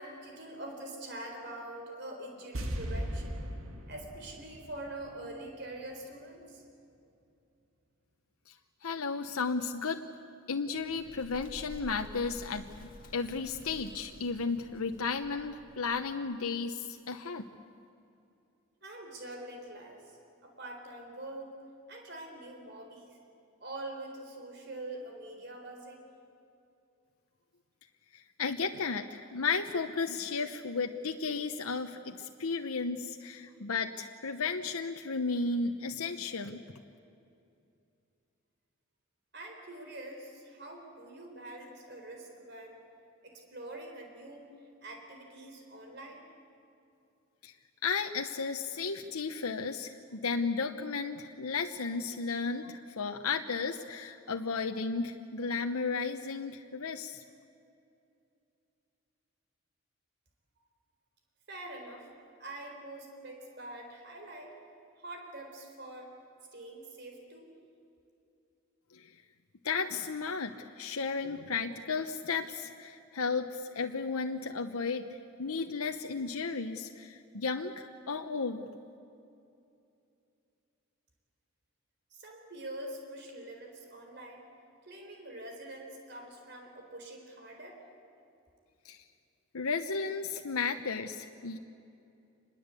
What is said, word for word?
I'm thinking of this chat about uh, injury prevention, especially for uh, early career students. Hello, sounds good. Injury prevention matters at every stage, even retirement planning days ahead. And juggling class, a part-time work, and trying new hobbies, all with social uh, media buzzing. I get that. My focus shifts with decades of experience, but prevention remain essential. I'm curious, how do you balance a risk when exploring a new activities online? I assess safety first, then document lessons learned for others, avoiding glamorizing risks. Fair enough. I post pics but highlight hot tips for staying safe too. That's smart. Sharing practical steps helps everyone to avoid needless injuries, young or old. Some peers push limits online, claiming resilience comes from a pushing harder. Resilience matters,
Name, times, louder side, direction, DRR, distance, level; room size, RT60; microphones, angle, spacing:
voice 1, 0.0-3.4 3.9-6.6 18.8-20.2 20.4-21.5 21.9-23.2 23.6-26.1 39.3-42.8 43.2-44.5 44.8-46.2 61.5-62.1 62.4-64.6 65.0-66.1 66.5-67.5 82.1-84.4 84.8-87.8, right 1 dB, 50° right, 3 dB, 4.1 m, -45 dB
sound 1, 2.5-5.8 6.0-6.1, equal, 70° right, 2.3 m, -38 dB
voice 2, 8.8-10.0 10.5-17.4 28.1-36.6 47.4-47.5 47.8-57.2 68.9-69.1 69.6-75.1 75.4-78.7 88.8-89.0 89.5-91.6, left 4 dB, 85° left, 5 dB, 0.9 m, -34 dB
Bird, 10.6-16.3, left 1 dB, 40° left, 1.9 m, -51 dB
26.5 x 21.0 x 8.3 m, 2.6 s
head